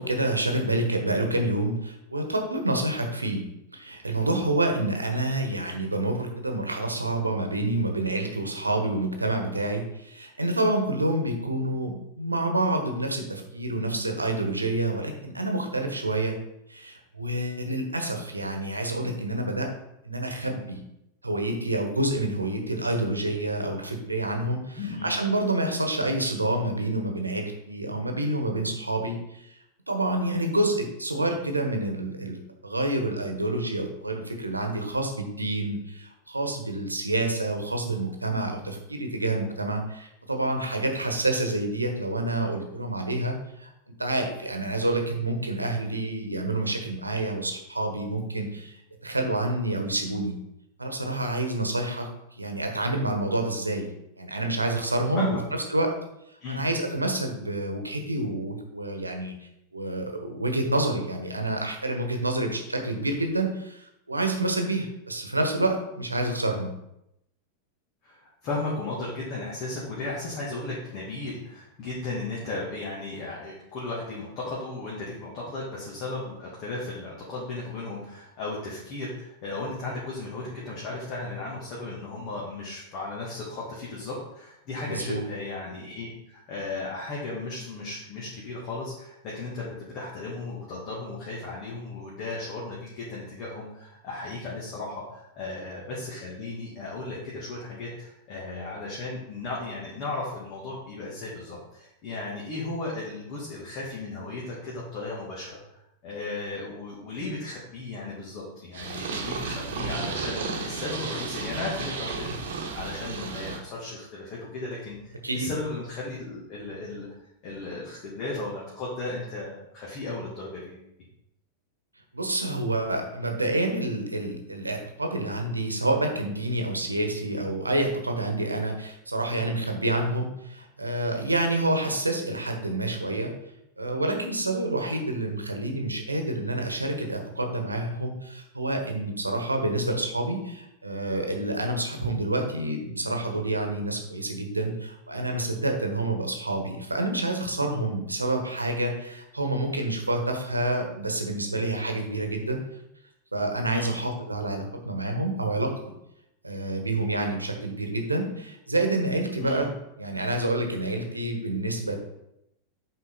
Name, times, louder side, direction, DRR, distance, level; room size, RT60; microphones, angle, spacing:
voice 1, 0.0-3.4 3.7-16.4 16.7-19.7 20.0-20.8 21.2-29.6 29.9-32.4 32.6-43.7 44.0-48.8 49.0-50.3 50.8-53.9 54.2-55.4 55.7-55.9 56.5-59.3 59.7-66.7 84.8-85.2 115.2-115.5 122.1-133.3 133.8-152.6 153.3-155.7 156.4-159.7 160.0-162.0, right 2 dB, 80° right, 4 dB, 1.1 m, -28 dB
voice 2, 24.7-25.1 55.1-55.4 56.4-56.6 68.0-117.1 117.4-120.8 153.7-154.0 159.4-159.6, left 3 dB, 40° left, -5 dB, 2.1 m, -35 dB
Purr, 108.7-113.6, right 4 dB, 60° right, 1.1 m, -33 dB
7.9 x 5.0 x 4.0 m, 0.83 s
figure-of-eight pair, 90°, 0 cm